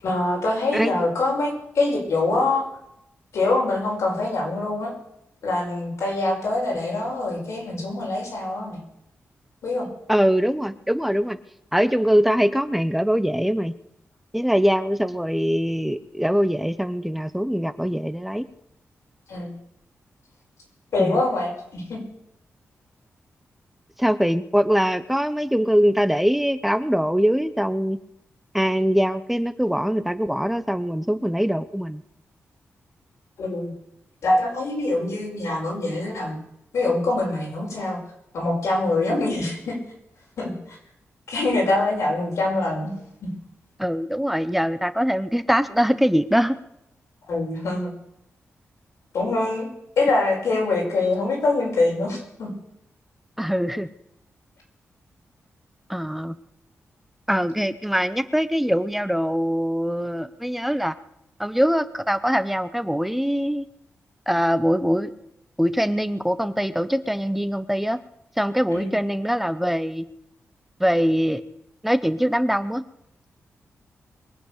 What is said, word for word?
Mà tôi thấy Ê, giờ có mấy cái dịch vụ á, kiểu mình không cần phải nhận luôn á, là người ta giao tới là để đó rồi cái mình xuống mình lấy sau á mày, biết không? ừ đúng rồi, đúng rồi, đúng rồi. Ở chung cư tao hay có màn gửi bảo vệ á mày. Thế là giao xong rồi gửi bảo vệ xong chừng nào xuống thì gặp bảo vệ để lấy. Ừ. Ừ. Phiền quá không bạn? Sao phiền? Hoặc là có mấy chung cư người ta để cả đống đồ dưới xong an giao cái nó cứ bỏ, người ta cứ bỏ đó xong mình xuống mình lấy đồ của mình. Ừ. Tại tao thấy ví dụ như nhà bảo vệ nó làm, ví dụ có mình mày không sao, còn một trăm người giống như cái người ta phải nhận một trăm lần. Ừ đúng rồi, giờ người ta có thêm cái task đó, cái việc đó. Ừ. Cũng ý là kêu việc thì không biết có thêm tiền không. Ừ. ờ ờ cái, mà nhắc tới cái vụ giao đồ mới nhớ là hôm trước á, tao có tham gia một cái buổi ờ, buổi buổi buổi training của công ty tổ chức cho nhân viên công ty á. Xong cái buổi Ừ. training đó là về về nói chuyện trước đám đông á.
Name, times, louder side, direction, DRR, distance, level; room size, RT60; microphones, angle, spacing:
voice 1, 0.0-2.7 3.3-4.9 5.4-8.8 9.6-9.9 19.3-19.5 20.9-22.0 33.4-33.7 34.2-36.4 36.7-38.0 38.3-39.8 40.4-40.8 41.3-42.9 43.2-43.3 47.3-47.9 49.1-49.7 50.0-52.5 68.7-68.9, left 2 dB, 85° left, -1 dB, 5.5 m, -24 dB
voice 2, 0.7-1.0 10.1-11.4 11.7-13.7 14.3-18.5 21.0-21.2 24.0-28.0 28.5-32.0 43.8-46.6 53.4-53.9 55.9-56.4 57.3-60.9 61.4-63.6 64.3-65.1 65.6-68.0 68.4-70.0 70.8-71.4 71.8-72.8, equal, 5° right, 12 dB, 0.7 m, -22 dB
22.0 x 8.1 x 6.6 m, 0.81 s
wide cardioid pair, 100°, 5 cm